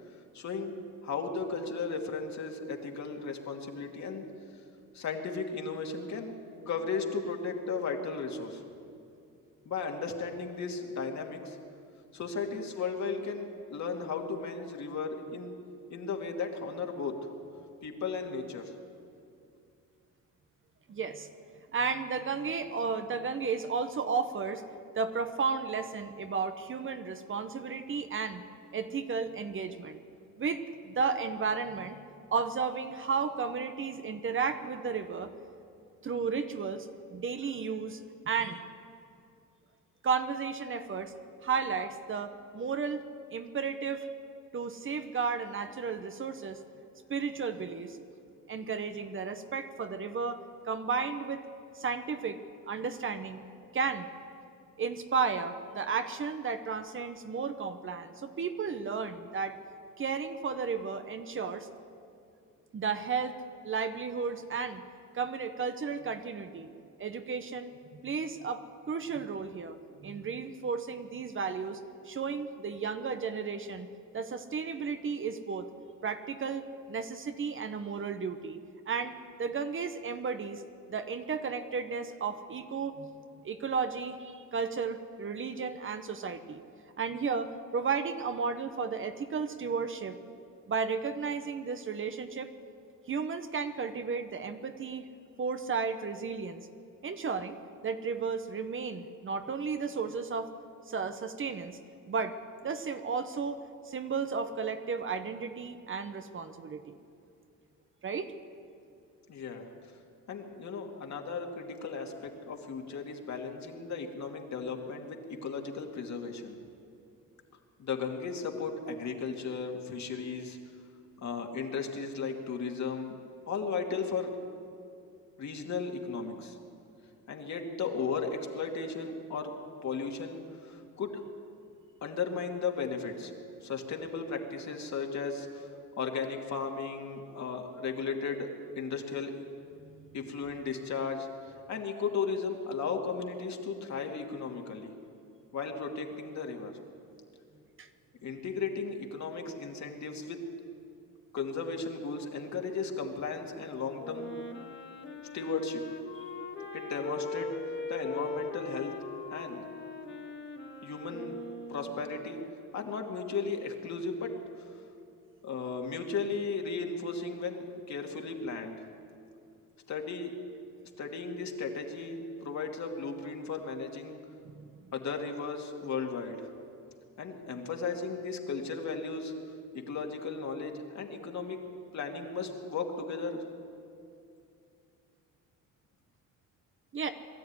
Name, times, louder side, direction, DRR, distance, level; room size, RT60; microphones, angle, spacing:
voice 1, 0.3-0.7 1.0-4.2 4.9-6.3 6.7-8.6 9.6-11.6 12.1-15.5 15.9-17.2 17.8-18.6 109.3-109.7 110.3-116.6 117.8-120.6 121.2-123.2 123.5-124.4 125.4-126.6 127.3-129.5 129.8-131.2 132.0-133.3 133.6-135.7 136.0-139.3 140.1-141.3 141.7-144.9 145.5-146.7 148.2-150.4 151.3-154.3 155.3-155.8 156.7-157.5 157.9-158.9 159.3-159.7 160.8-161.4 161.7-162.4 162.7-164.3 164.6-164.7 165.4-168.8 169.9-170.3 171.0-174.2 174.9-176.5 177.2-179.3 179.7-181.6 181.9-183.5, left 5 dB, 55° left, 2 dB, 2.6 m, -35 dB
voice 2, 20.9-21.3 21.7-24.6 24.9-28.4 28.7-30.0 30.4-32.0 32.3-35.3 36.0-38.0 38.3-38.6 40.0-41.1 41.4-43.0 43.3-44.1 44.5-46.6 47.1-48.0 48.5-51.4 51.7-53.4 53.7-54.1 54.8-59.6 60.0-61.7 62.7-63.4 63.6-64.8 65.1-66.7 67.0-69.8 70.0-73.9 74.1-75.7 76.0-78.6 78.9-80.6 80.9-83.1 83.4-86.6 87.0-90.2 90.7-92.5 93.1-95.1 95.4-96.7 97.0-97.6 97.8-100.5 100.9-101.8 102.0-102.4 102.6-107.0 108.0-108.3 139.8-140.1 147.8-147.9 174.5-174.9 186.9-187.1, right 5 dB, 35° right, 9 dB, 1.1 m, -33 dB
Wind instrument woodwind instrument, 154.0-162.3, left 4 dB, 35° left, 1.8 m, -40 dB
21.0 x 13.5 x 9.7 m, 2.5 s
cardioid pair, 120°, 34 cm